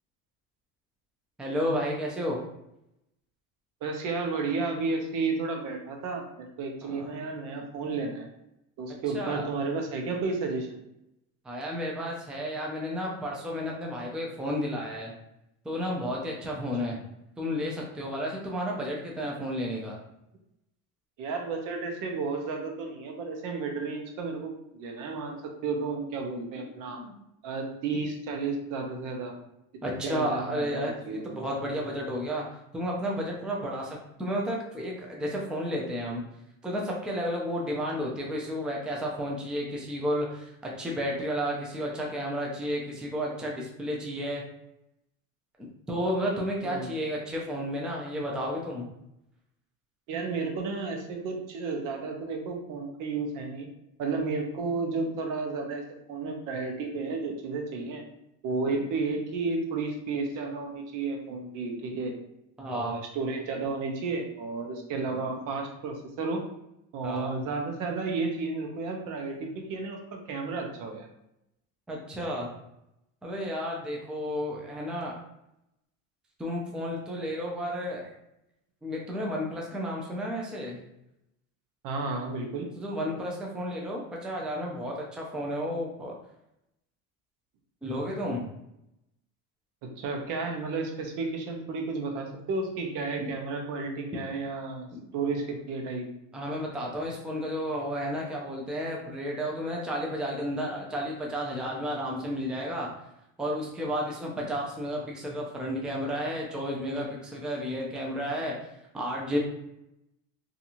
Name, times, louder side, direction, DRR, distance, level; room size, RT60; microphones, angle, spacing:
voice 1, 1.4-2.4 6.8-7.1 9.1-9.5 11.4-15.1 15.6-17.0 17.4-20.0 26.6-27.1 29.8-32.4 32.7-36.2 36.6-44.4 45.6-48.9 62.6-63.0 67.0-67.3 71.9-72.5 73.2-75.2 76.4-78.1 78.8-80.8 82.8-86.1 87.8-88.4 93.2-93.3 94.9-95.0 96.3-102.9 103.4-108.5 108.9-109.4, equal, ahead, -2 dB, 0.3 m, -32 dB
voice 2, 3.8-8.3 8.8-10.8 21.2-27.0 27.4-29.3 30.0-31.3 46.6-47.0 50.1-53.7 54.0-55.8 56.1-58.0 58.4-62.1 62.7-66.4 66.9-71.1 81.8-82.7 89.8-94.9 95.1-96.1, right 4 dB, 65° right, 3 dB, 0.7 m, -32 dB
2.5 x 2.4 x 2.8 m, 0.83 s
cardioid pair, 130°, 35 cm